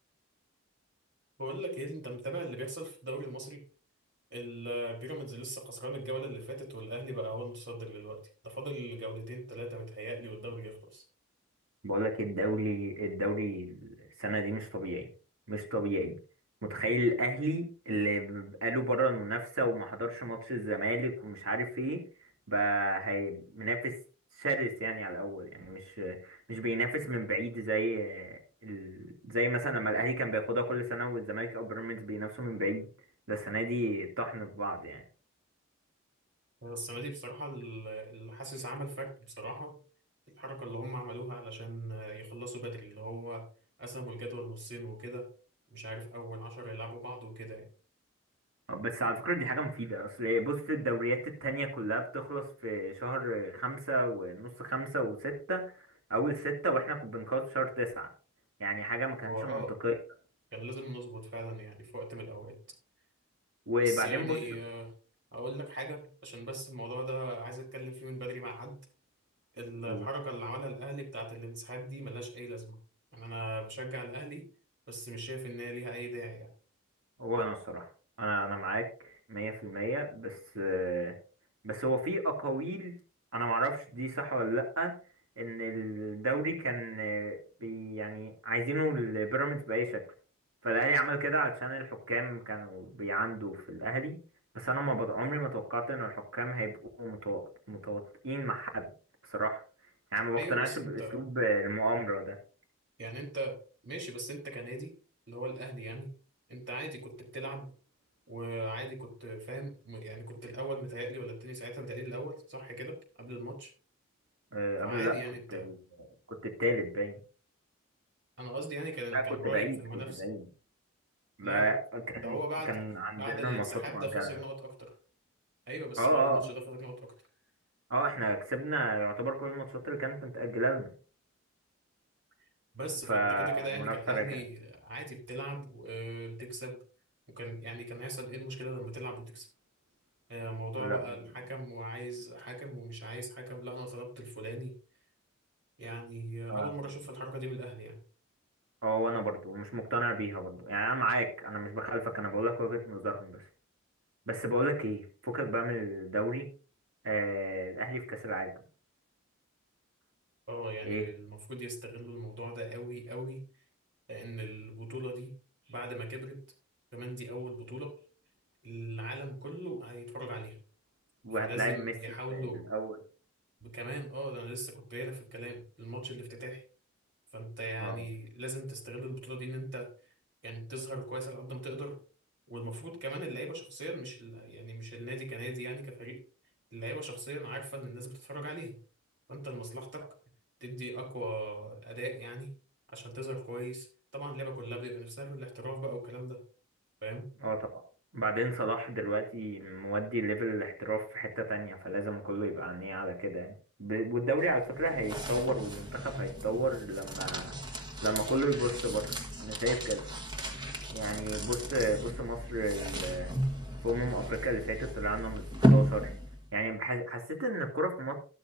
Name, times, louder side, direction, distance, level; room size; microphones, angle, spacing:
voice 1, 1.4-3.6 4.3-11.0 36.6-39.8 40.4-43.5 43.8-45.3 45.7-47.7 59.2-59.8 60.5-62.6 63.8-64.9 65.3-68.9 69.5-72.8 73.1-74.5 74.9-76.5 100.4-101.2 103.0-104.9 105.3-106.1 106.5-107.7 108.3-113.7 114.8-115.7 118.4-120.3 121.4-121.7 122.2-122.8 123.2-124.9 125.7-127.1 132.7-136.8 137.3-139.5 140.3-144.8 145.8-148.0 160.5-163.4 164.1-165.4 165.7-166.4 166.9-168.0 168.6-170.6 171.4-172.6 173.6-176.6 177.3-179.9 180.4-182.0 182.5-186.2 186.7-188.8 189.3-190.1 190.6-192.5 192.9-193.9 194.1-196.4 197.0-197.3, right 1 dB, 55° right, 4.1 m, -40 dB
voice 2, 11.8-15.1 15.5-16.2 16.6-22.0 22.5-24.0 24.4-32.9 33.3-35.0 48.7-55.7 56.1-58.1 58.6-59.9 63.7-64.4 69.9-70.1 77.2-77.9 78.2-81.1 81.6-82.9 83.3-85.0 85.4-90.0 90.6-94.2 94.5-98.9 99.3-99.6 100.1-102.4 114.5-115.1 115.5-117.2 119.1-120.4 121.4-122.4 122.6-123.6 123.9-124.3 126.0-126.5 127.9-130.9 133.1-134.4 140.8-141.0 146.5-146.7 148.8-153.4 154.3-156.5 157.0-158.5 160.8-161.0 171.2-171.9 172.3-172.9 177.8-178.1 197.4-197.7 198.1-207.5 208.0-210.0 210.9-213.3 213.8-215.4 215.7-216.1 216.5-218.1, right 1 dB, 90° right, 2.7 m, -32 dB
sound 1, 204.4-216.6, equal, 20° right, 1.4 m, -33 dB
12.5 x 12.5 x 2.7 m
head